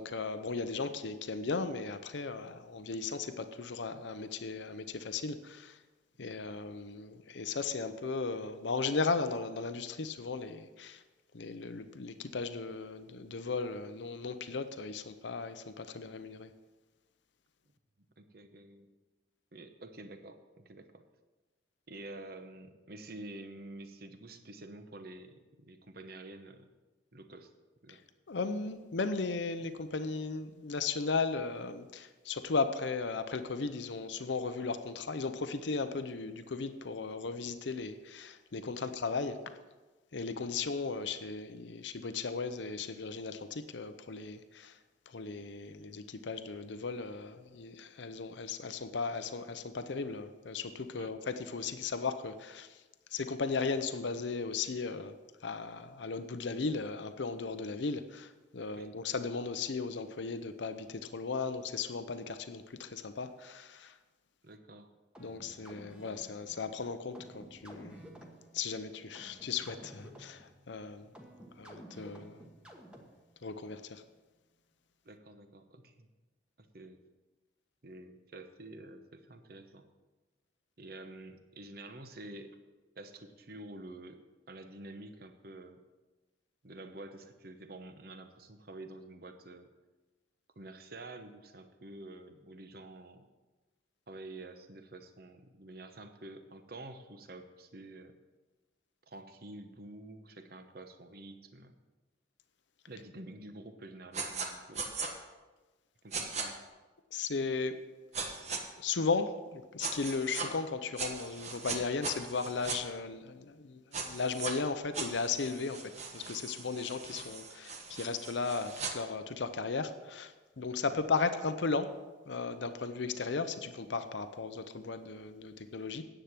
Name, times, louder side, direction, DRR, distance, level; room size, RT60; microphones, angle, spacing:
voice 1, 0.0-5.8 6.2-11.0 11.3-16.5 27.9-28.0 28.3-39.4 40.1-44.8 45.1-52.8 53.1-55.2 55.4-63.9 65.2-68.0 68.5-71.1 71.6-72.4 73.4-74.0 107.1-107.8 108.2-108.3 108.8-121.9 122.3-126.0, left 4 dB, 70° left, 10 dB, 0.6 m, -36 dB
voice 2, 18.2-18.9 19.5-21.0 21.9-26.7 27.1-27.5 27.8-28.0 38.8-38.9 51.0-51.1 58.7-58.9 64.4-64.9 75.0-76.1 76.7-77.0 77.8-79.9 80.8-82.6 83.0-85.8 86.6-89.7 90.6-93.3 94.1-98.2 99.1-101.8 102.9-104.9 106.0-106.5 117.3-117.4 120.9-121.0, right 2 dB, 50° right, 8 dB, 0.9 m, -49 dB
sound 1, 65.1-73.4, right 1 dB, 5° right, 1.2 m, -53 dB
sound 2, 104.1-104.5 104.7-105.1 106.1-106.4 108.1-108.6 109.8-110.5 111.0-112.8 113.9-114.5 114.9-118.9, right 4 dB, 35° right, 1.2 m, -39 dB
10.0 x 8.1 x 5.9 m, 1.2 s
head